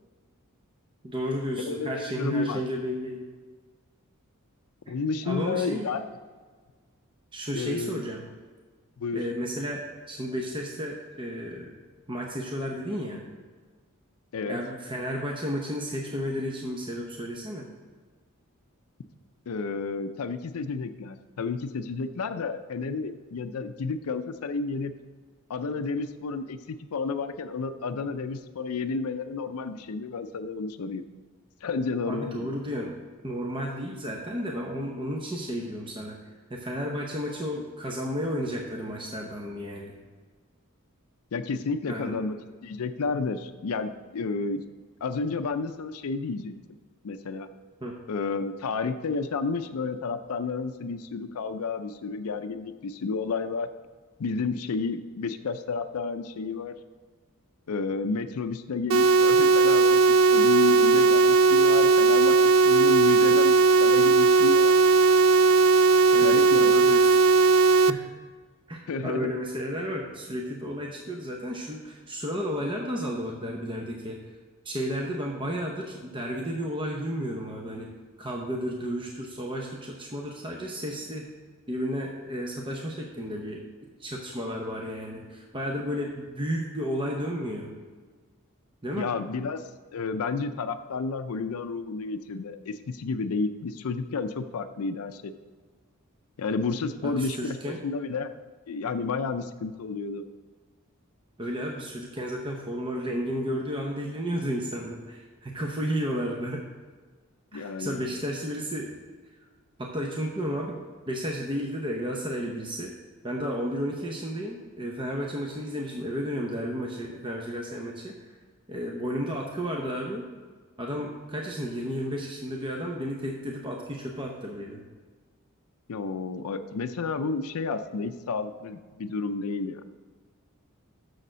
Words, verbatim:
Doğru diyorsun. Öyle Her bir şeyin her durum var. şeyle belli. Onun Ama dışında şey, yani şu şeyi e, soracağım. E, buyur. mesela şimdi Beşiktaş'ta e, maç seçiyorlar dedin ya. Ya Evet. Fenerbahçe maçını seçmemeleri için bir sebep söylesene. Ee, tabii ki seçecekler. Tabii ki seçecekler de Fener'i ya da gidip Galatasaray'ı yenip Adana Demirspor'un eksi iki puanı varken Ana- Adana Demirspor'a yenilmeleri normal bir şey mi? Ben sana onu sorayım. Sence Abi normal mi? doğru diyorsun. Normal değil zaten de ben onun, onun için şey diyorum sana. E, Fenerbahçe maçı o kazanmaya oynayacakları maçlardan mı yani? Ya kesinlikle Yani kazanmak isteyeceklerdir. Yani e, az önce ben de sana şey diyecektim. Mesela e, hı, tarihte yaşanmış böyle taraftarlar arası bir sürü kavga, bir sürü gerginlik, bir sürü olay var. Bizim şeyi Beşiktaş taraftarının şeyi var. E, metrobüsle gelip Fenerbahçe stadının önüne gelmişliği var. Fenerbahçe stadının müzeden stada girmişliği var. Garip evet doğru yani. diyorsun. Abi böyle meseleler var. Sürekli bir olay çıkıyordu zaten. Şu, şu sıralar olaylar da azaldı bak derbilerdeki. Şeylerde ben bayağıdır derbide bir olay duymuyorum abi. Hani kavgadır, dövüştür, savaştır, çatışmadır. Sadece sesli birbirine e, sataşma şeklinde bir çatışmalar var yani. Bayağıdır böyle büyük bir olay dönmüyor. Değil mi? Ya biraz e, bence taraftarlar holigan ruhunu getirdi. Eskisi gibi değil. Biz çocukken çok farklıydı her şey. Yani Abi Bursaspor biz Beşiktaş çocukken maçında bile e, yani bayağı bir sıkıntı oluyordu. öyle abi biz çocukken zaten formanın rengini gördüğü anda eğleniyordu insanlar. Kafayı yiyorlardı. Mesela Yani Beşiktaşlı birisi, hatta hiç unutmuyorum abi. Beşiktaşlı değildi de Galatasaraylı birisi. Ben daha on bir on iki yaşındayım. E, Fenerbahçe maçını izlemişim. Eve dönüyorum, derbi maçı, Fenerbahçe Galatasaray maçı. E, boynumda atkı vardı abi. Adam kaç yaşında? yirmi yirmi beş yaşında bir adam beni tehdit edip atkıyı çöpe attırdıydı. yo, mesela bu şey aslında hiç sağlıklı bir durum değil ya.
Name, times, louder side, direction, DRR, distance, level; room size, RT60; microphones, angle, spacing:
voice 1, 1.0-3.2 4.9-5.0 5.2-5.9 7.3-8.2 9.1-11.7 12.1-13.2 14.5-17.7 32.1-33.0 33.2-36.2 36.5-39.9 41.9-42.2 47.8-47.9 66.1-67.2 67.8-68.1 68.7-74.2 74.6-77.9 78.2-81.2 81.7-83.6 84.0-87.7 88.8-89.1 97.0-97.8 101.4-106.6 107.5-108.9 109.8-110.8 111.1-112.9 113.2-118.2 118.7-120.3 120.8-124.8, equal, 25° right, 0 dB, 0.8 m, -32 dB
voice 2, 1.6-2.6 4.9-6.0 7.5-8.0 9.0-9.2 14.3-14.6 19.5-24.9 25.5-31.0 31.6-32.5 41.3-42.4 42.6-44.6 45.0-46.5 47.0-47.5 48.1-53.7 54.2-56.7 57.7-64.7 66.2-66.7 68.9-69.3 89.0-89.6 89.9-95.3 96.4-98.3 98.7-100.2 107.5-108.0 125.9-129.8, left 4 dB, 85° left, 9 dB, 0.5 m, -31 dB
sound 1, 58.9-67.9, right 4 dB, 65° right, 0.3 m, -18 dB
6.7 x 6.5 x 6.2 m, 1.5 s
head